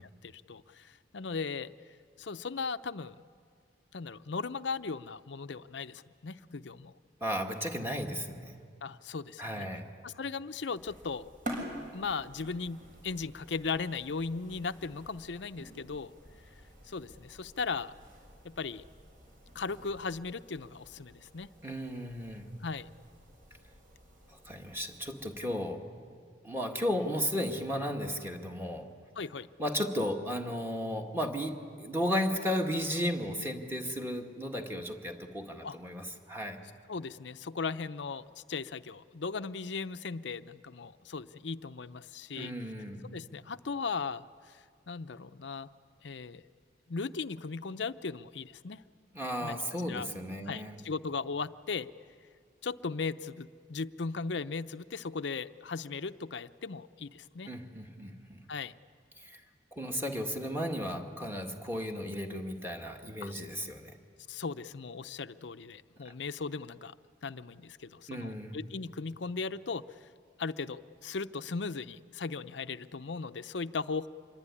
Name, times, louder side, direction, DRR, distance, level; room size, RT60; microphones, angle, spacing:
voice 1, 0.0-1.7 2.2-3.2 3.9-6.9 8.8-9.7 10.0-11.3 11.9-16.1 16.8-17.9 18.4-18.8 19.5-21.5 22.6-22.9 29.2-29.5 35.6-35.8 36.9-42.5 43.0-44.6 44.9-45.7 46.0-46.4 46.9-48.8 49.4-50.1 50.4-51.9 52.6-57.5 58.5-58.7 63.2-63.3 64.3-66.9 67.2-69.8 70.4-74.1, left 4 dB, 70° left, 12 dB, 0.7 m, -37 dB
voice 2, 7.2-8.6 9.4-9.8 21.6-22.5 24.5-25.8 26.4-28.9 29.6-36.6 42.3-43.0 49.1-50.8 57.5-58.4 59.2-59.4 59.7-63.9 68.1-68.6, equal, 15° right, 3 dB, 2.0 m, -34 dB
sound 1, 10.8-25.4, equal, 50° right, 6.7 m, -49 dB
26.0 x 22.5 x 9.9 m, 2.1 s
head